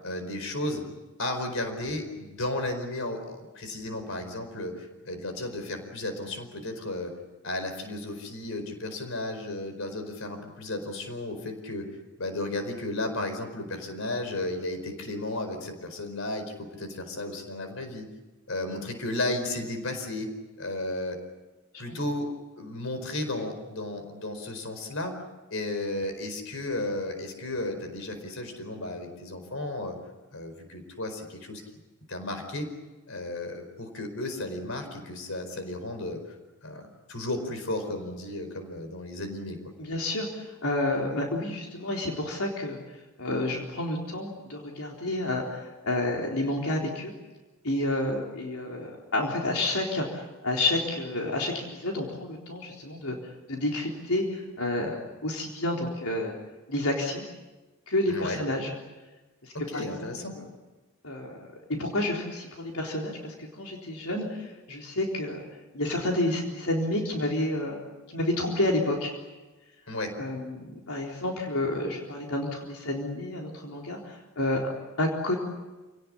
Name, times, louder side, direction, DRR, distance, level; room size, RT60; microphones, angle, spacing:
voice 1, 0.0-0.8 1.2-7.1 7.4-11.9 12.2-18.1 18.5-20.3 20.6-21.2 21.8-25.1 25.5-30.0 30.3-31.6 32.1-32.7 33.1-36.2 36.6-39.6 58.1-58.4 59.5-60.3 69.9-70.1, left 2 dB, 65° left, 7 dB, 4.7 m, -34 dB
voice 2, 39.8-40.3 40.6-42.8 43.2-47.1 47.6-53.2 53.5-55.0 55.2-56.3 56.7-57.2 57.9-58.7 59.4-60.1 60.4-60.5 61.0-61.4 61.8-65.4 65.7-67.8 68.1-69.1 70.2-74.6 75.0-75.4, left 1 dB, 85° left, -1 dB, 4.0 m, -30 dB
29.0 x 18.5 x 10.0 m, 1.1 s
head